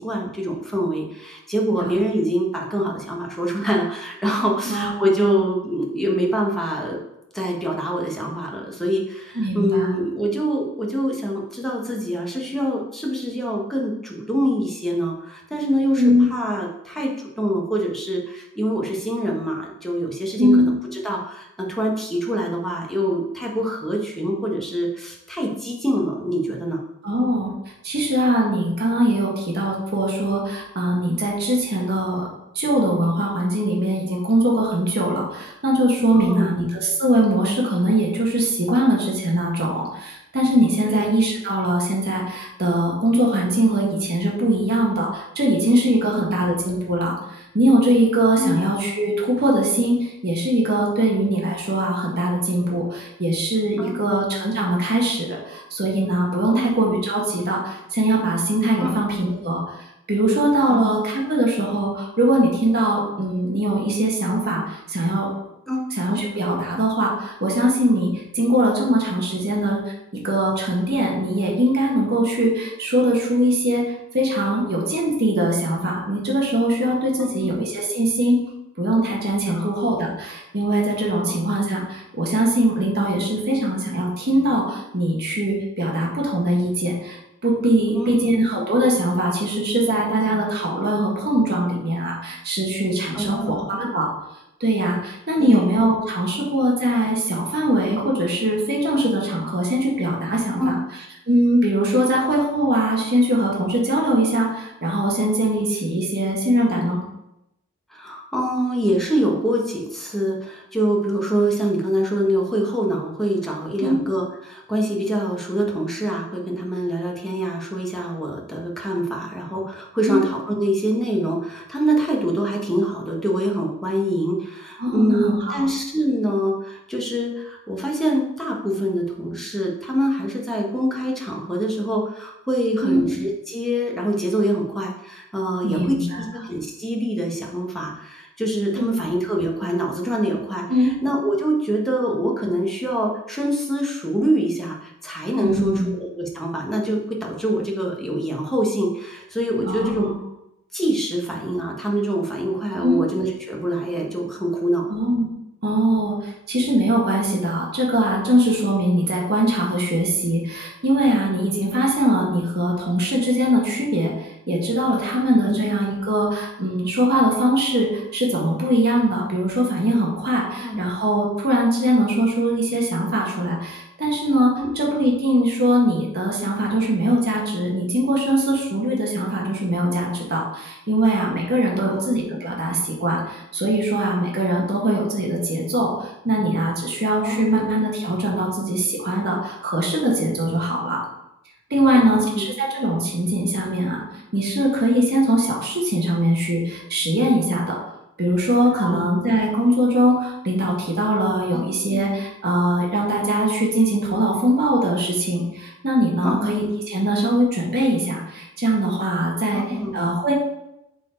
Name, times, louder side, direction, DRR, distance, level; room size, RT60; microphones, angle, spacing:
voice 1, 0.0-7.0 7.3-26.8 36.1-36.5 40.9-41.0 46.0-46.1 48.4-48.6 53.8-54.2 56.5-56.7 58.8-59.0 60.7-60.9 65.7-65.8 77.2-77.6 79.5-79.7 81.2-81.4 88.0-88.2 93.1-93.7 95.4-95.7 100.6-100.8 107.9-150.1 150.7-154.9 165.2-165.5 170.4-170.8 174.6-174.7 181.8-182.1 187.2-187.5 191.9-192.5 198.7-199.1 201.5-201.7 206.2-206.5 209.5-210.0, equal, ahead, -2 dB, 1.4 m, -25 dB
voice 2, 4.6-5.4 9.3-10.0 16.0-16.3 20.4-20.7 27.0-27.5 27.8-32.3 32.5-59.8 60.1-65.3 66.0-73.8 74.1-78.4 78.8-87.2 87.4-94.1 94.6-100.8 101.3-107.0 113.8-114.0 120.1-120.2 124.8-125.6 132.8-133.1 135.6-136.2 138.8-139.1 140.7-140.9 145.4-145.9 149.6-150.1 152.8-153.0 154.9-155.3 155.6-174.5 174.7-191.0 191.7-194.0 194.3-197.8 198.2-209.6 209.9-210.3, right 1 dB, 50° right, -2 dB, 1.7 m, -21 dB
8.0 x 4.5 x 4.5 m, 0.85 s
head